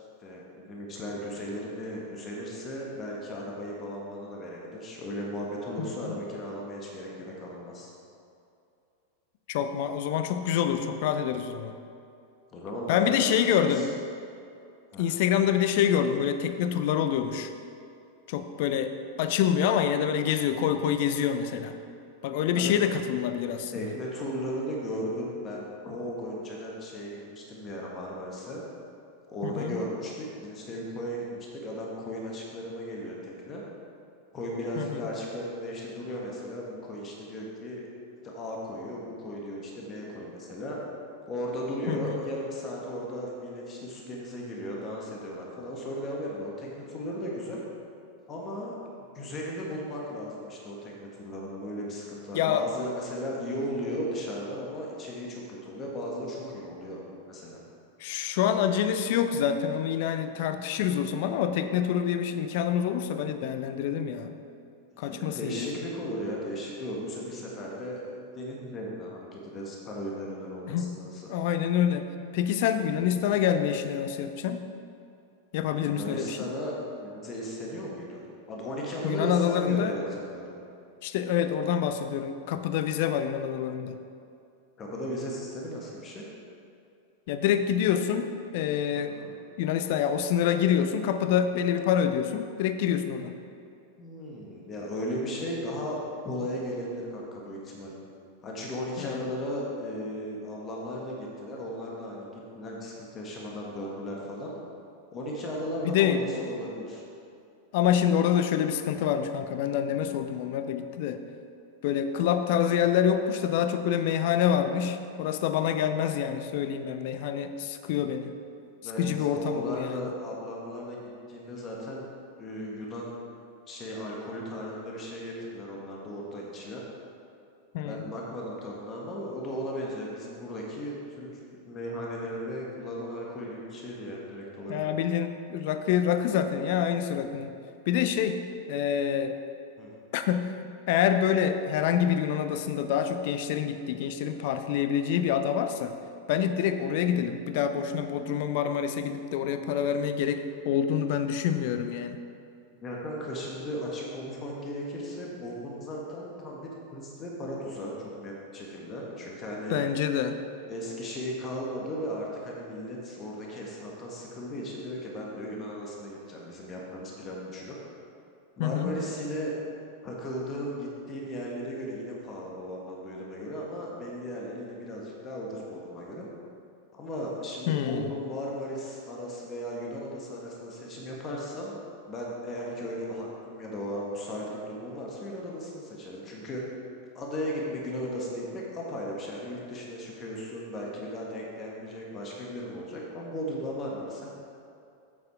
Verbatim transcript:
İşte gümrükler düzelir mi? Düzelirse belki arabayı babam bana da verebilir. Öyle muhabbet olursa araba kiralamaya hiç gerek bile kalmaz. Çok ma- o zaman çok güzel olur. Çok rahat ederiz o zaman. O zaman Ben bir de şey haberleşiriz gördüm. biz. Heh. Instagram'da bir de şey gördüm. Böyle tekne turları oluyormuş. Çok böyle açılmıyor ama yine de böyle geziyor. Koy koy geziyor mesela. Bak öyle bir şeye de Evet. katılınabilir aslında. Tekne turlarını gördüm ben. Çok önceden şeye gitmiştim bir ara Marmaris'e. Hı Orada hı. görmüştük. Biz işte bir koya gitmiştik. Adam koyun açıklarına geliyor tekne. Koy Hı biraz böyle hı. açıklarında işte duruyor mesela. Bu koy işte diyor ki işte A koyu. Bu koy diyor işte B koyu mesela. Orada Hı duruyor. hı. Yarım saat orada millet işte su denize giriyor. Dans ediyorlar falan. Sonra devam ediyor. O tekne turları da güzel. Ama güzelini bulmak lazım işte o tekne turlarının. Öyle bir sıkıntı var. Ya Bazıları mesela iyi oluyor dışarıdan ama içeriği çok kötü oluyor. Bazıları çok iyi oluyor mesela. şu an acelesi yok zaten. Onu yine hani tartışırız o zaman ama tekne turu diye bir şey imkanımız olursa bence değerlendirelim ya. Yani Kaçmasın yerim. değişiklik olur ya. Değişiklik olur. Bu sefer bir seferde deniz üzerinden hareket ederiz. Kara üzerinden olmasındansa. Aynen öyle. Peki sen Yunanistan'a gelme işini nasıl yapacaksın? Yapabilir misin öyle bir şey? Yunanistan'a vize isteniyor muydu? Adı on iki adada Yunan istenmiyor diye adalarında hatırlıyorum. işte evet oradan bahsediyorum. Kapıda vize var Yunan adalarında. Kapıda vize sistemi nasıl bir şey? Ya direkt gidiyorsun eee Hı. Yunanistan ya o sınıra giriyorsun. Kapıda belli bir para ödüyorsun. Direkt giriyorsun oradan. Hmm, ya öyle bir şey daha kolaya gelebilir kanka büyük ihtimal. Ha çünkü on iki Yani adalara e, ablamlar da gittiler. Onlar da hani gittiler bir sıkıntı yaşamadan döndüler falan. on iki adalar bir daha de olası olabilir. ama şimdi orada da şöyle bir sıkıntı varmış kanka. Ben de anneme sordum. Onlar da gitti de. Böyle club tarzı yerler yokmuş da daha çok böyle meyhane varmış. Orası da bana gelmez yani söyleyeyim ben. Meyhane sıkıyor beni. Sıkıcı bir Evet, ortam olur yani. ablamlarla ablamlarla gittiğinde zaten e, Yunan şey alkolü tarzında bir şey getirdiler onlar da orada içilen. Ben Hmm. bakmadım tadına ama o da ona benzer. Bizim buradaki Türk meyhanelerinde kullanılan alkol gibi bir şeydi yani direkt olarak. Ya bildiğin rakı, rakı zaten ya aynısı rakının. Bir de şey eee, Hı. eğer böyle herhangi bir Yunan adasında daha çok gençlerin gittiği, gençlerin partileyebileceği bir ada varsa bence direkt oraya gidelim. Bir daha boşuna Bodrum'a Marmaris'e gidip de oraya para vermeye gerek olduğunu ben düşünmüyorum yani. Ya kanka şimdi açık konuşmam gerekirse Bodrum zaten tam bir hırs ve para tuzağı çok net bir şekilde. Çünkü hani Bence de. eski şeyi kalmadı ve artık hani millet oradaki esnaftan sıkıldığı için diyor ki ben diyor Yunan adasına gideceğim. Bizim yaptığımız planı düşünüp. Hı hı. Marmaris yine takıldığım, gittiğim yerlere göre yine pahalı babamdan duyduğuma göre ama belli yerleri yine birazcık daha ucuz Bodrum'a göre. Ama şimdi Hmm. Bodrum Marmaris arası veya Yunan adası arasında seçim yaparsam ben eğer ki öyle bir hakkım ya da o an müsaitlik durumum varsa Yunan adasını seçerim. Çünkü adaya gitmek, Yunan adasına gitmek apayrı bir şey. Yani yurt dışına çıkıyorsun, belki bir daha denk gelmeyecek, başka bir durum olacak. Ben Bodrum'a Marmaris'e.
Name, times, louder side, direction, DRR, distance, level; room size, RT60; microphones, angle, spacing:
voice 1, 0.2-7.9 12.5-13.3 13.7-13.9 14.9-15.0 22.5-22.7 23.7-28.6 29.3-33.6 34.3-37.8 38.2-40.8 41.3-47.6 48.3-48.8 49.1-57.6 65.0-71.3 75.8-76.7 77.0-80.6 84.8-86.3 88.9-89.3 94.0-96.0 96.2-97.9 98.4-104.5 105.1-107.0 118.8-122.1 122.4-123.1 123.7-126.8 127.9-131.3 131.7-134.8 139.8-139.9 152.8-159.8 160.7-167.8 168.6-169.5 170.0-176.3 176.9-181.8 182.1-186.6 187.1-194.3, equal, 25° left, -3 dB, 1.7 m, -36 dB
voice 2, 9.5-11.7 12.9-13.9 15.0-17.5 18.3-18.9 19.2-21.8 22.2-23.7 29.4-29.8 34.8-35.1 41.9-42.2 52.3-52.6 58.0-64.3 65.0-65.7 70.7-70.9 71.3-72.1 72.3-74.6 75.5-76.5 79.0-80.0 81.0-84.0 87.3-89.1 89.6-93.3 99.0-99.3 105.8-106.2 107.7-111.2 111.8-118.3 118.8-120.1 127.7-128.0 134.7-137.5 137.9-139.4 140.1-140.5 140.9-146.0 146.3-152.2 159.7-160.4 168.6-169.0 177.7-178.1, left 9 dB, 50° left, 9 dB, 0.5 m, -26 dB
8.4 x 7.6 x 4.8 m, 2.5 s
figure-of-eight pair, 90°, 0 cm